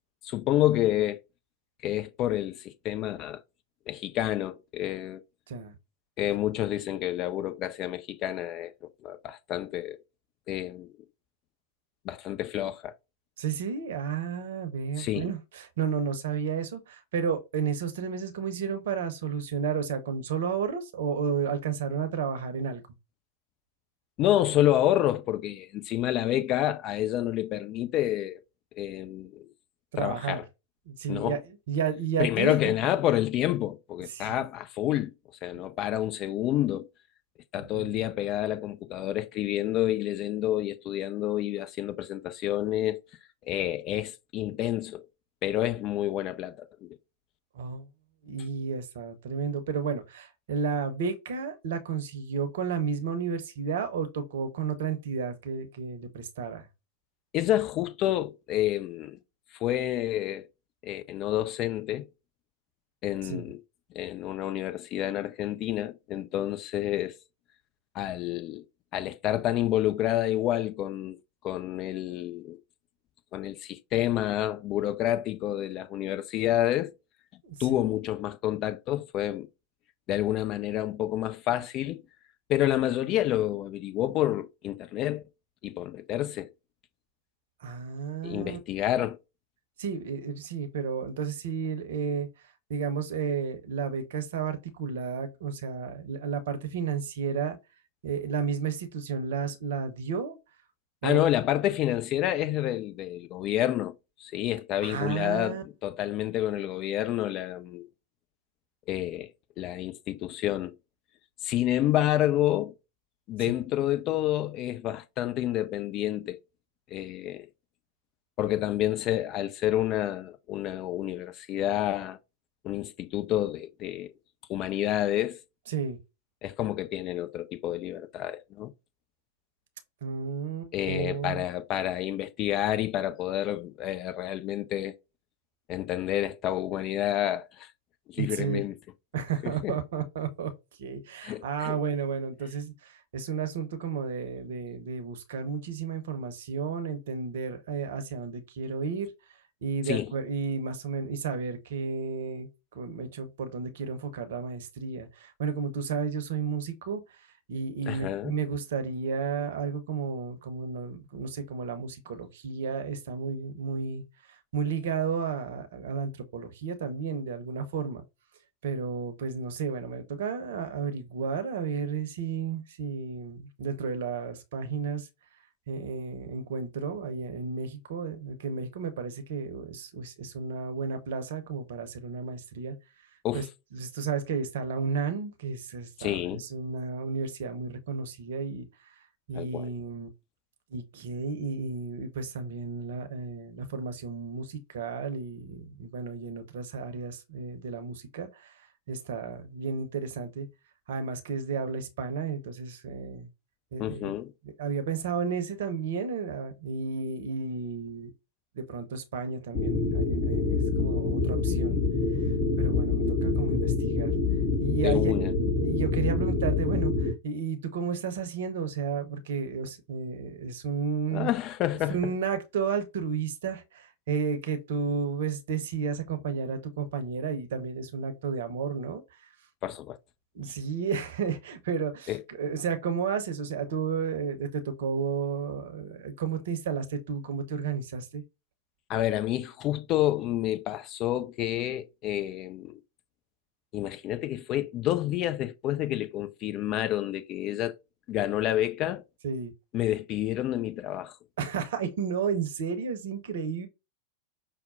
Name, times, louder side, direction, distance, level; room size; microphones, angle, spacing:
voice 1, 0.2-1.2 1.8-3.4 3.9-5.2 6.2-10.0 10.5-10.9 12.0-12.9 15.0-15.3 24.2-28.4 28.8-29.5 30.0-30.4 31.1-31.4 32.2-35.1 35.4-36.9 37.5-43.0 43.5-45.1 45.4-47.0 57.3-59.2 59.6-60.5 60.8-62.1 63.0-63.6 63.9-67.2 67.9-68.6 68.9-71.2 71.4-72.6 73.3-76.9 77.6-79.5 80.1-82.0 82.5-85.2 85.6-86.5 88.2-89.2 101.0-103.9 104.2-107.9 108.9-109.3 109.6-110.7 111.4-112.7 113.3-116.4 116.9-117.5 118.4-122.2 122.6-124.1 124.5-125.4 126.4-128.7 130.7-134.9 135.7-137.7 138.1-138.8 139.4-139.8 141.2-141.8 149.9-150.1 157.9-158.4 183.2-183.4 186.0-186.4 189.3-189.7 203.8-204.3 214.8-215.3 221.1-222.0 229.6-230.0 232.1-232.2 238.9-242.8 243.7-247.8 248.1-249.0 249.7-251.1, left 13 dB, 35° left, 0.4 m, -29 dB
voice 2, 13.4-22.8 29.9-30.4 30.9-32.7 34.1-34.4 37.6-38.0 47.5-47.9 48.2-56.7 63.2-63.5 77.4-77.9 87.6-88.6 89.8-92.3 92.7-97.6 98.0-100.4 101.0-101.3 104.8-105.6 113.5-113.6 125.7-126.0 130.0-131.4 138.2-138.6 139.1-140.5 140.8-149.1 149.6-152.5 152.7-157.0 157.5-168.0 168.6-175.1 175.7-182.8 183.3-183.4 183.7-188.7 189.3-190.1 190.7-198.5 198.9-200.5 200.9-203.3 203.7-204.1 204.4-208.1 208.5-211.8 212.6-214.1 214.6-215.1 215.6-221.3 221.9-229.0 230.3-238.2 249.2-249.5 251.4-253.7, right 6 dB, 60° right, 0.7 m, -32 dB
sound 1, 209.5-217.1, left 3 dB, 55° left, 1.9 m, -26 dB
5.6 x 2.1 x 2.5 m
figure-of-eight pair, 90°, 0 cm